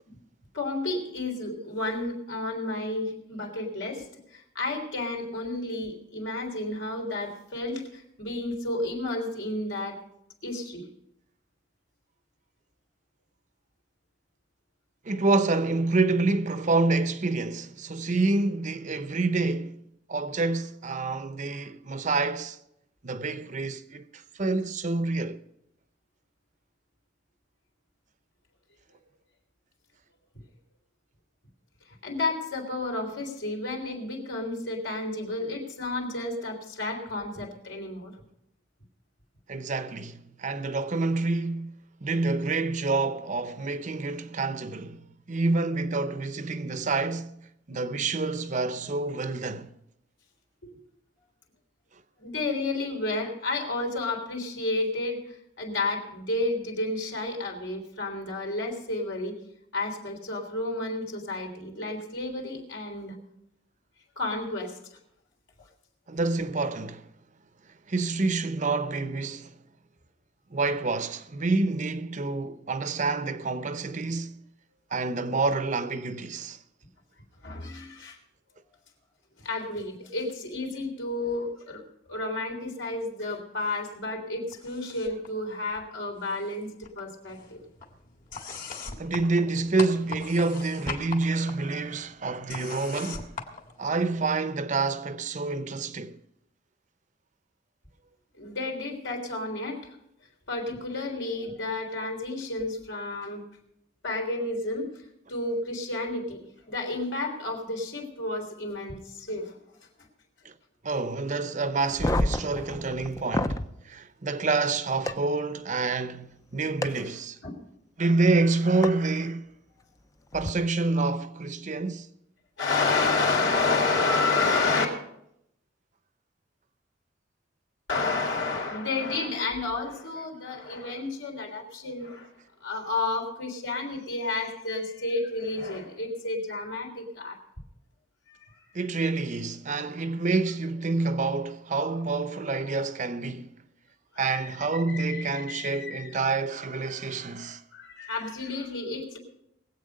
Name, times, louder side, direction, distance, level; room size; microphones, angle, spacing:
voice 1, 0.5-4.1 4.3-10.0 10.4-10.8 32.0-38.1 50.6-50.7 52.2-59.4 59.7-63.2 64.2-65.0 77.4-78.2 79.4-81.8 82.1-87.6 98.3-100.0 100.5-103.5 104.0-104.9 105.3-106.4 106.7-109.6 116.9-117.0 117.4-117.6 122.6-124.9 127.9-132.3 132.6-137.4 138.3-138.7 144.2-146.2 147.7-149.2, left 2 dB, 75° left, 3.5 m, -31 dB
voice 2, 15.0-19.8 20.1-22.6 23.0-25.4 39.5-49.7 66.1-67.1 67.9-69.6 70.5-74.5 74.9-76.6 89.0-93.4 93.8-96.2 110.4-110.5 110.8-117.4 118.0-119.5 120.3-122.1 138.7-143.5 144.2-147.6, right 3 dB, 40° right, 0.8 m, -28 dB
sound 1, 84.5-85.3 85.5-86.6 86.8-94.4, left 4 dB, 45° left, 1.9 m, -41 dB
sound 2, 111.9-113.7 115.1-115.2 116.8-116.9 118.8-118.9 120.3-120.5, left 1 dB, 20° left, 0.5 m, -28 dB
21.0 x 8.3 x 5.3 m
head